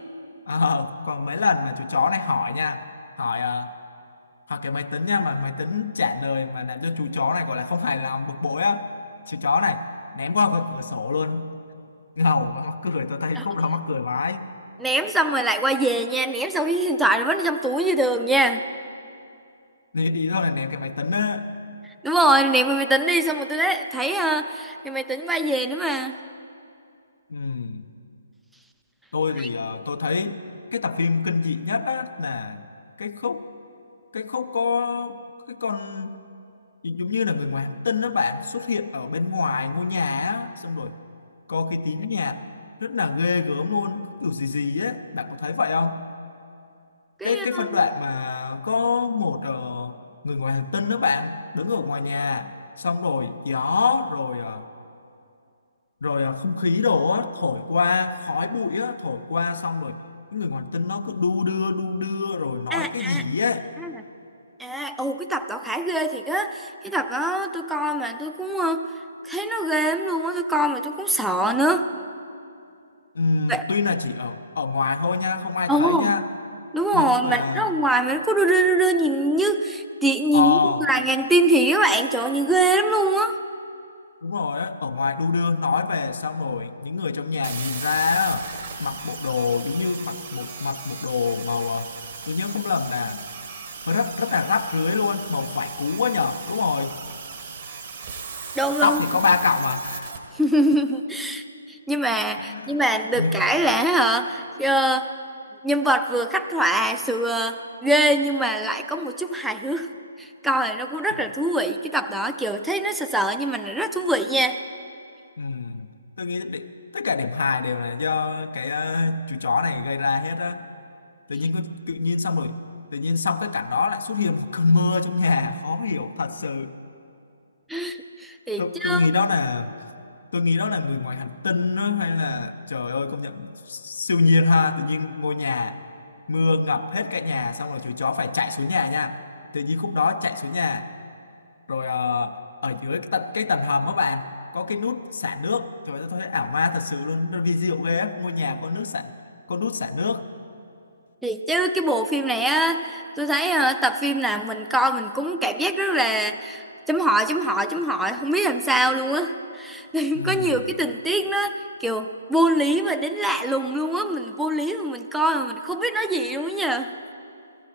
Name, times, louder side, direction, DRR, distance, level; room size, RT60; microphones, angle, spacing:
voice 1, 0.5-2.8 3.2-3.7 4.5-8.9 9.3-9.8 10.1-11.5 12.2-14.5 19.9-21.5 27.3-27.9 29.1-30.4 30.7-32.6 33.0-33.5 34.1-35.2 35.5-36.2 36.8-41.0 41.5-42.4 42.8-46.0 47.2-49.9 50.2-54.6 56.0-60.0 60.3-63.7 73.1-76.2 76.9-77.7 80.3-80.8 84.2-88.5 88.8-91.9 92.3-93.3 93.9-97.0 98.8-100.1 102.4-102.8 103.1-103.4 115.4-115.9 116.2-116.7 116.9-120.6 121.3-122.6 122.9-126.7 128.6-129.7 130.3-135.8 136.3-139.2 139.5-140.9 141.7-149.1 149.5-150.2 160.1-160.7, left 4 dB, 65° left, 9 dB, 0.6 m, -25 dB
voice 2, 14.8-18.7 22.0-26.2 29.4-29.5 47.2-47.7 62.7-63.2 63.8-63.9 64.6-68.9 69.2-71.9 73.5-73.6 75.7-76.1 76.7-83.4 98.6-99.0 100.3-105.1 105.6-109.9 110.2-114.6 127.7-129.1 151.2-167.0, right 1 dB, 5° right, 7 dB, 0.5 m, -23 dB
sound 1, 87.4-100.2, right 5 dB, 45° right, 1.5 m, -37 dB
16.0 x 14.5 x 4.3 m, 2.5 s
figure-of-eight pair, 140°, 0 cm